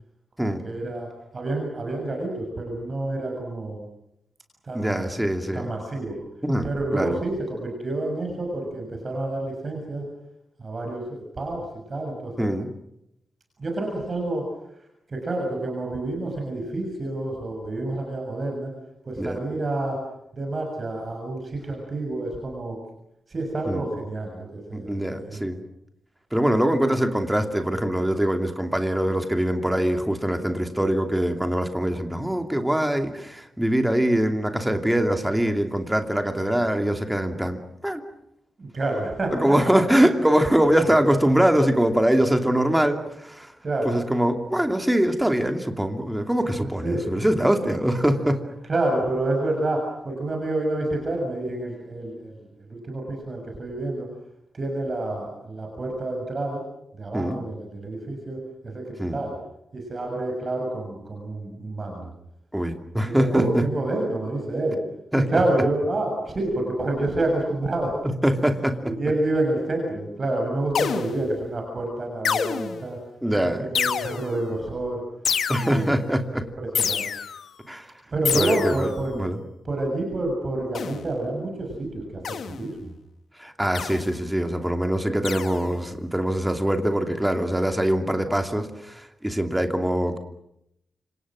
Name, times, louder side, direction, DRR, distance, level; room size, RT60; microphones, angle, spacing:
voice 1, 0.4-3.8 4.6-5.0 5.5-6.2 6.6-10.1 10.6-12.5 13.6-14.4 15.1-18.7 19.0-20.0 20.3-22.8 23.3-25.4 38.6-39.8 40.8-40.9 43.6-44.0 46.6-47.1 48.7-54.1 54.5-56.6 56.9-59.3 59.7-62.1 63.0-64.8 65.1-68.0 68.8-73.0 73.4-75.0 75.6-76.0 76.7-77.0 78.1-79.1 79.7-82.9, right 2 dB, 35° right, 1 dB, 6.9 m, -28 dB
voice 2, 4.7-5.7 6.4-7.2 12.4-12.7 19.2-19.4 23.7-23.8 24.7-25.6 26.3-38.0 39.3-43.5 43.8-48.4 57.1-57.4 59.0-59.2 62.5-63.6 65.1-65.4 68.0-68.9 73.2-73.7 75.5-76.5 77.7-77.9 78.3-79.4 83.4-90.2, right 1 dB, 5° right, 5 dB, 2.8 m, -23 dB
sound 1, 70.7-71.3 72.2-72.9 73.7-74.4 75.2-76.0 76.7-77.5 78.2-79.0 80.7-81.1 82.2-82.7 83.7-84.2 85.2-85.7, left 7 dB, 75° left, 1.3 m, -28 dB
30.0 x 27.0 x 6.3 m, 0.79 s
wide cardioid pair, 160°, 0 cm